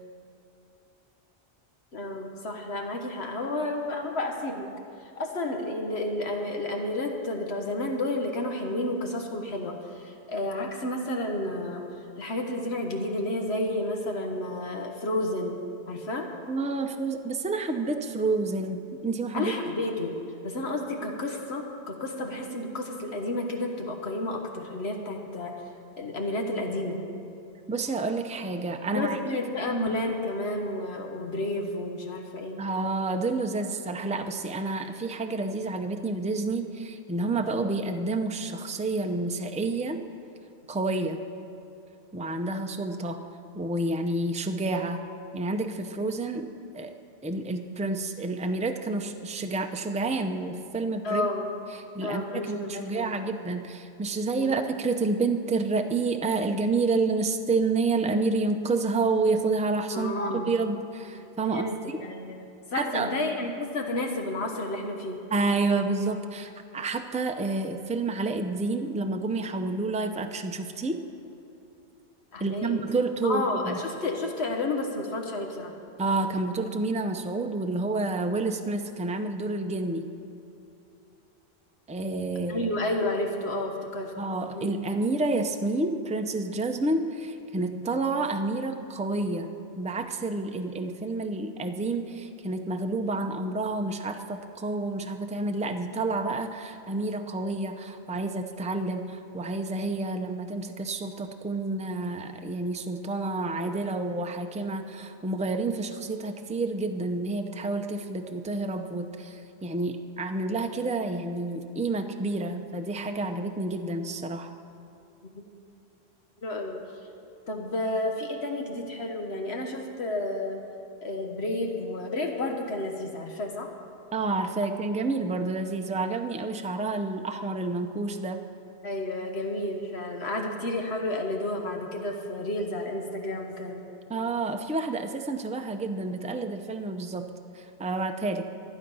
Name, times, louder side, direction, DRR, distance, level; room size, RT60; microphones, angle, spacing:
voice 1, 1.9-4.7 5.0-11.8 12.2-15.6 15.9-16.3 19.3-20.1 20.4-25.5 26.0-27.0 28.9-32.6 51.0-51.5 52.0-53.3 54.4-54.5 59.9-60.5 61.4-65.2 72.3-72.8 73.2-75.7 82.5-84.1 84.5-84.7 115.3-115.4 116.4-116.8 117.5-120.6 121.0-123.7 128.8-133.8, left 2 dB, 75° left, 2 dB, 1.5 m, -31 dB
voice 2, 16.5-19.5 27.7-29.2 29.9-30.0 32.6-40.0 40.7-41.2 42.1-43.2 43.5-45.1 45.3-46.5 46.7-46.9 47.2-51.3 51.7-60.1 60.4-62.0 62.7-63.1 65.3-71.0 72.4-73.8 76.0-80.1 81.9-82.7 84.2-114.5 124.1-128.4 134.1-138.4, right 3 dB, 10° right, 5 dB, 0.5 m, -29 dB
24.5 x 9.1 x 5.5 m, 2.7 s
omnidirectional pair, 1.1 m